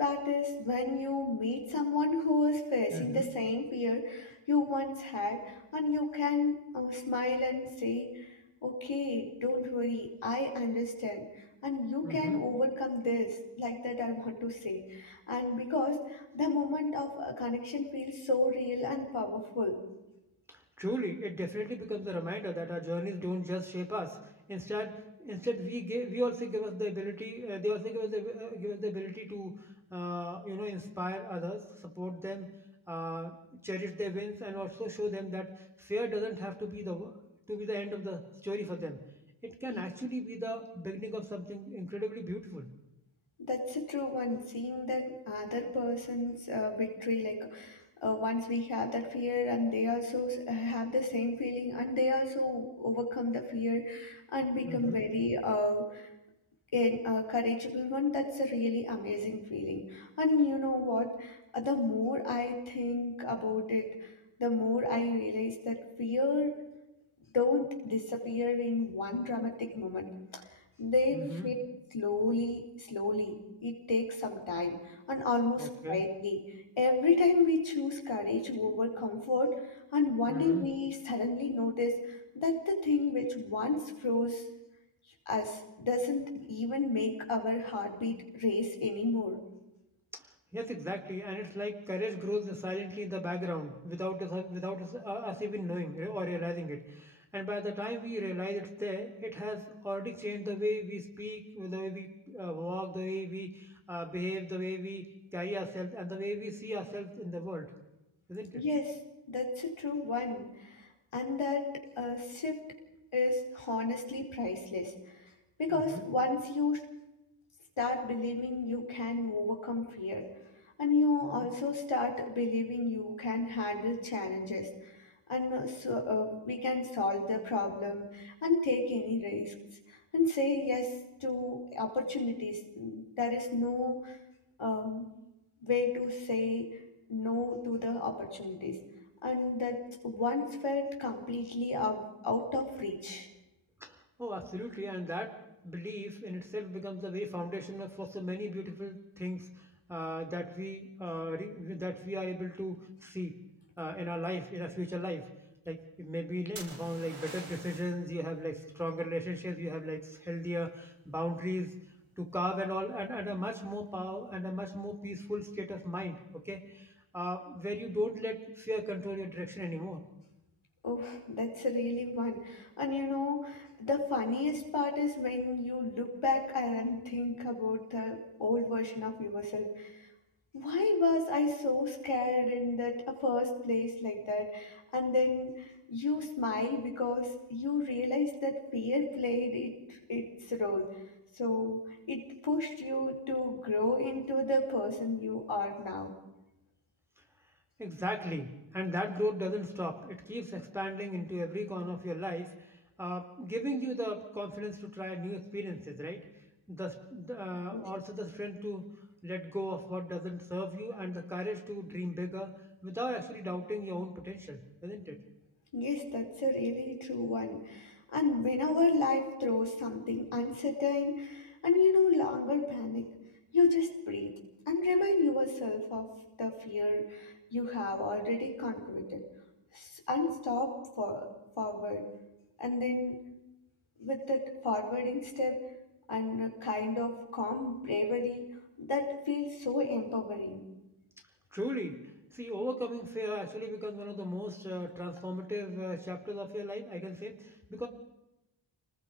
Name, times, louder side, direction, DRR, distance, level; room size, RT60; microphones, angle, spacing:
voice 1, 0.0-8.4 8.6-19.8 39.7-39.8 43.5-56.1 56.7-64.1 64.4-66.5 67.3-70.1 70.3-70.4 70.8-71.5 71.9-73.3 73.6-74.8 75.1-76.4 76.8-79.6 79.9-84.4 85.3-89.4 108.5-109.0 109.3-110.9 111.1-111.7 112.0-112.6 113.1-114.9 115.6-116.8 117.8-120.3 120.8-124.9 125.3-129.5 130.1-130.9 131.2-134.2 134.6-135.1 135.6-136.7 137.1-138.8 139.2-139.8 140.0-143.3 170.8-179.9 180.5-190.9 191.3-191.8 192.1-196.1 207.7-207.8 215.7-223.1 223.5-224.3 224.7-226.1 226.4-229.2 229.7-231.2 231.6-232.0 232.6-233.2 234.0-235.6 236.1-238.4 238.8-240.6, left 3 dB, 70° left, 2 dB, 4.6 m, -31 dB
voice 2, 2.9-3.3 12.0-12.4 20.5-32.5 32.9-33.4 33.6-37.1 37.5-39.0 39.4-42.7 54.6-55.0 71.1-71.5 75.6-76.0 80.3-80.7 90.1-90.2 90.5-105.1 105.3-107.7 108.3-108.6 115.7-116.1 121.2-121.5 143.8-145.4 145.6-153.4 153.8-155.3 155.7-161.7 162.2-170.1 197.8-206.2 206.7-208.8 209.2-212.5 212.8-215.2 241.5-242.0 242.3-247.9, equal, 5° right, 4 dB, 3.4 m, -37 dB
sound 1, 156.6-158.0 161.7-162.1, right 3 dB, 90° right, 7.6 m, -46 dB
29.0 x 20.5 x 5.5 m, 0.92 s
wide cardioid pair, 110°, 49 cm